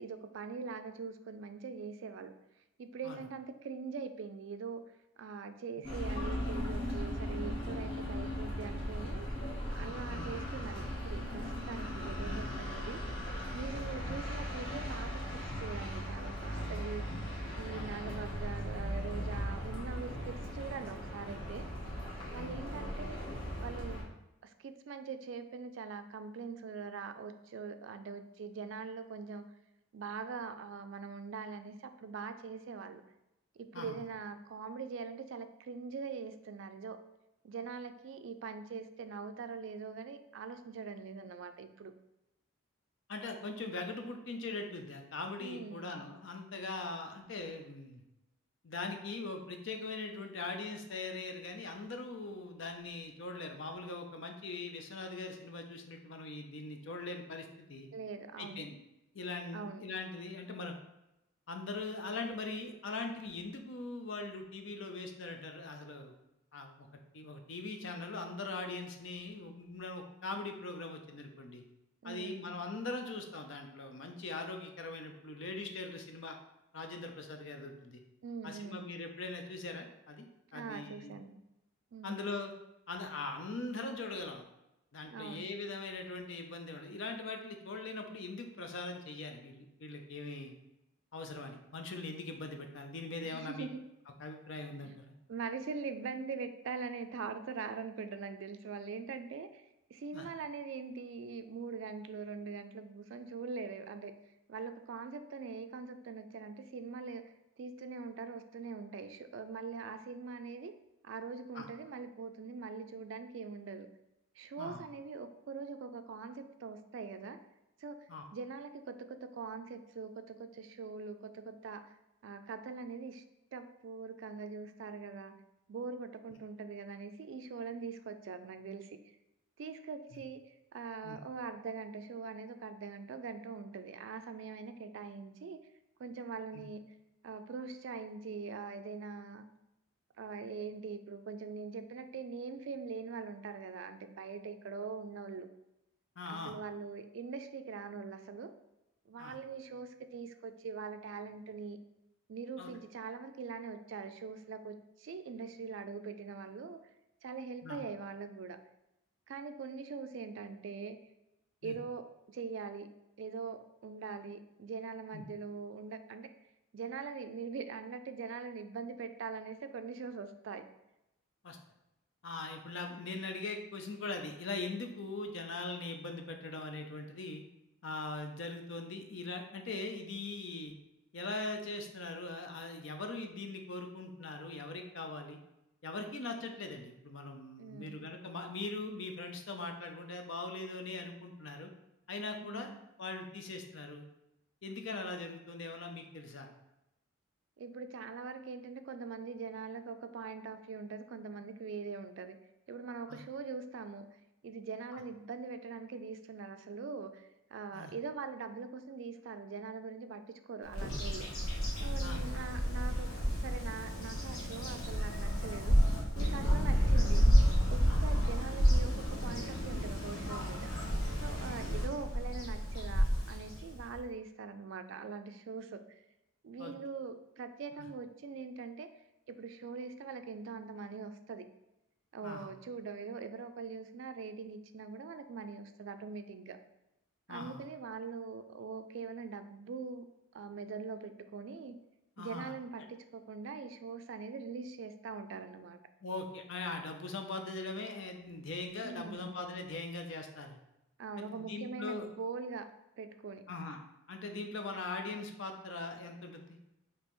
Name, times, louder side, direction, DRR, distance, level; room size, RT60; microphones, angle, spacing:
voice 1, 0.0-2.3 2.8-4.8 5.2-9.3 9.7-13.0 13.5-17.1 17.6-21.7 22.3-23.2 23.6-24.1 24.4-29.5 29.9-33.0 33.6-37.0 37.4-41.9 45.4-46.0 57.9-58.7 59.5-59.9 72.0-72.5 78.2-79.0 80.5-81.4 81.9-82.2 85.1-85.4 93.2-93.8 94.8-94.9 95.3-99.6 99.9-104.1 104.5-107.3 107.6-110.7 111.0-113.9 114.4-117.4 117.8-118.1 118.3-122.0 122.2-123.2 123.5-125.4 125.7-129.0 129.6-130.4 130.7-135.6 136.0-136.8 137.2-139.5 140.2-145.5 146.3-148.5 149.1-151.8 152.3-156.8 157.2-158.6 159.3-161.0 161.6-162.9 163.2-166.3 166.7-170.7 187.6-188.1 192.4-192.7 197.6-202.4 202.7-204.1 204.4-211.3 211.8-215.8 216.2-217.3 217.7-220.7 221.2-225.8 226.4-228.9 229.3-231.5 232.1-236.6 237.3-240.1 240.3-241.8 242.2-245.8 248.8-249.4 251.0-252.7 253.0-253.5, right 5 dB, 60° right, 9 dB, 0.3 m, -43 dB
sound 1, 5.8-24.0, equal, 25° left, 1.1 m, -38 dB
voice 2, 43.1-48.0 48.6-57.9 58.4-58.8 59.1-60.7 61.5-66.1 66.5-66.9 67.1-71.6 72.0-76.4 76.7-78.0 78.4-80.3 80.5-81.1 82.0-82.5 82.9-84.4 84.9-90.5 91.1-93.7 94.2-95.1 100.1-100.3 111.5-111.7 114.6-114.8 118.1-118.2 130.1-130.2 131.0-131.2 136.5-136.6 146.2-146.5 149.2-149.3 152.6-152.8 157.6-157.8 161.6-161.8 165.1-165.3 171.4-171.6 172.2-177.4 177.8-180.7 181.1-185.4 185.8-191.7 192.1-192.7 193.0-194.0 194.6-196.5 203.1-203.2 207.7-207.9 212.0-212.2 216.4-216.6 217.9-218.0 221.5-221.6 226.6-226.7 227.8-227.9 232.2-232.5 237.3-237.6 242.2-242.5 246.0-250.6 251.2-252.1 253.5-253.8 254.1-256.6, left 3 dB, 60° left, 5 dB, 0.5 m, -41 dB
Bird vocalization bird call bird song, 210.7-224.0, equal, 85° left, 1.1 m, -30 dB
5.3 x 2.9 x 3.0 m, 0.90 s
head